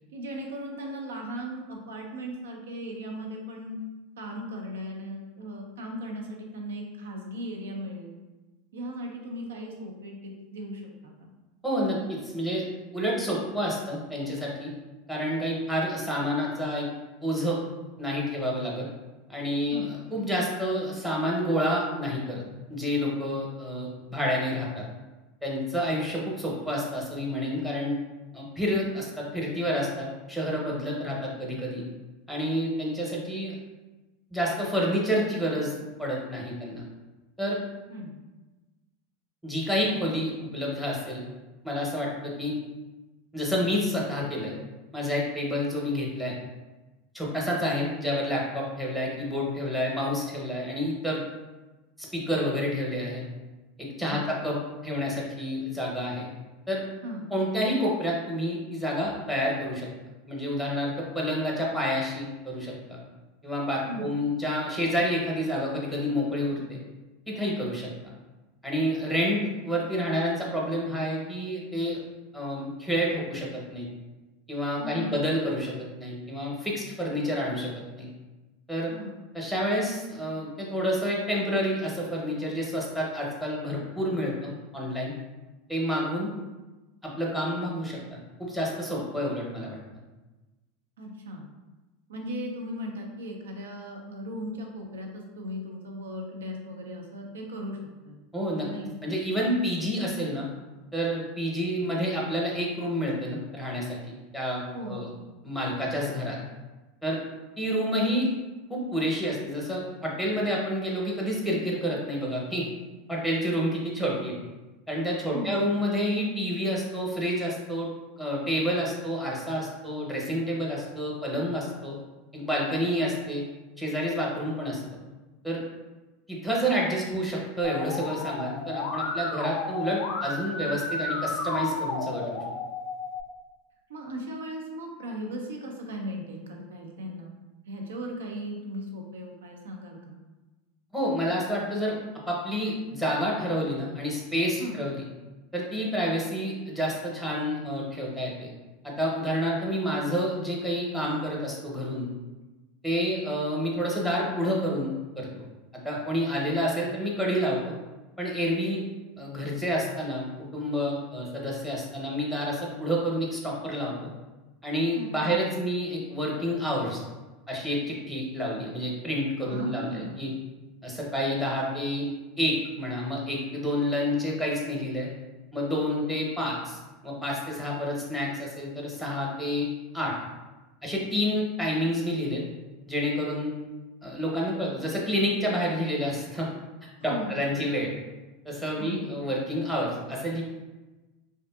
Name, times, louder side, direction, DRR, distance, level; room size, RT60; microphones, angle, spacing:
voice 1, 0.1-3.8 4.2-8.1 8.7-11.3 19.7-20.0 37.9-38.2 54.0-54.4 57.0-57.3 63.9-64.1 74.8-75.3 78.9-79.2 91.0-91.5 92.1-97.8 98.0-98.2 98.7-99.0 104.7-105.1 115.3-116.0 133.9-137.3 137.7-140.2 144.6-144.8 164.9-165.4 169.5-170.4 187.1-187.4 188.8-189.1, equal, 85° right, 2 dB, 0.4 m, -37 dB
voice 2, 11.6-12.6 12.9-14.7 15.1-16.9 17.2-17.6 18.0-18.9 19.3-22.4 22.7-24.8 25.4-27.9 28.3-31.8 32.3-33.6 34.3-36.8 37.4-37.6 39.4-41.2 41.6-42.6 43.3-44.5 44.9-46.3 47.1-51.2 52.0-53.2 53.8-54.6 54.8-56.3 56.7-56.8 57.3-59.9 60.3-63.0 63.4-66.8 67.3-67.9 68.6-72.0 72.3-73.9 74.5-78.1 78.7-78.9 79.3-85.1 85.7-86.3 87.2-88.0 88.4-89.8 98.3-98.7 99.0-100.5 100.9-105.1 105.4-106.4 107.0-107.2 107.6-108.3 108.7-112.6 113.1-114.4 114.9-117.9 118.2-122.0 122.3-123.4 123.8-124.8 125.4-125.6 126.3-132.4 140.9-142.0 142.3-145.0 145.5-148.5 148.8-152.1 152.8-155.3 155.7-157.7 158.2-158.8 159.1-164.1 164.6-167.0 167.5-170.3 170.8-172.1 172.4-175.1 175.5-179.7 179.9-180.1 180.8-182.4 182.9-183.5 184.0-186.5 187.0-187.9 188.4-190.4, equal, 5° right, -3 dB, 0.7 m, -29 dB
Musical instrument, 127.6-133.2, left 3 dB, 65° left, 0.4 m, -32 dB
2.5 x 2.5 x 2.3 m, 1.1 s
hypercardioid pair, 100°, 0 cm